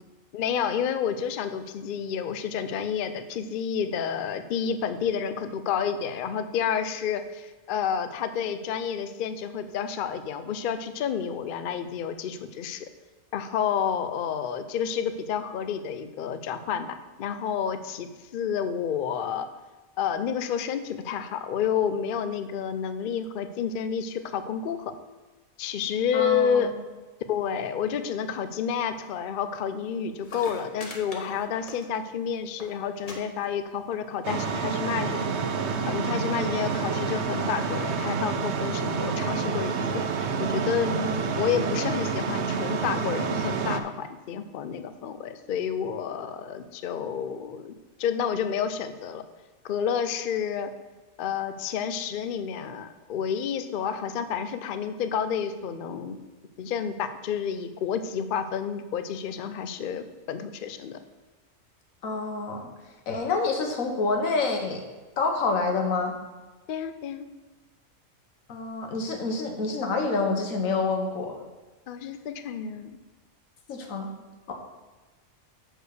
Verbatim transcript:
没有，因为我就想读 P G E，我是转专业的。P G E 的第一，本地的认可度高一点，然后第二是，呃，它对专业的限制会比较少一点，我不需要去证明我原来已经有基础知识。然后，呃，这个是一个比较合理的一个转换吧。然后其次我，呃，那个时候身体不太好，我又没有那个能力和竞争力去考公共课。其实，哦，对，我就只能考 G M A T，然后考英语就够了，但是我还要到线下去面试，然后准备法语考或者考大师开始麦这种，啊，我开始麦这个考试就很法国，还到过分什么，我尝试过一次，我觉得我也不是很喜欢纯法国人很法的环境和那个氛围，所以我就就那我就没有选择了。格勒是呃前十里面唯一一所好像反正是排名最高的一所能认吧，就是以国籍划分国际学生还是本土学生的。哦，哎，那你是从国内高考来的吗？对呀对呀，嗯，你是你是你是哪里人？我之前没有问过。我是四川人。四川。哦，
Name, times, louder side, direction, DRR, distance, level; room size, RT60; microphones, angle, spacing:
voice 1, 0.3-12.9 13.3-19.5 20.0-24.9 25.6-26.7 27.3-35.2 35.9-39.8 40.2-47.7 48.0-49.2 49.6-50.7 51.2-56.2 56.6-61.0 66.7-67.3 71.9-72.9, left 7 dB, 60° left, 9 dB, 0.5 m, -30 dB
voice 2, 26.1-26.7 62.0-62.6 63.1-64.8 65.2-66.2 68.5-71.3 73.7-74.1 74.5-74.6, left 3 dB, 85° left, 3 dB, 1.5 m, -27 dB
Mechanic Sodaclub Pinguin, 29.9-30.0 30.2-32.2 32.4-32.7 33.0-33.2 33.4-33.9 34.8-34.9, left 1 dB, 30° left, 1.0 m, -42 dB
sound 1, 34.2-43.8, right 5 dB, 65° right, 0.9 m, -28 dB
6.8 x 4.6 x 6.5 m, 1.2 s
omnidirectional pair, 1.4 m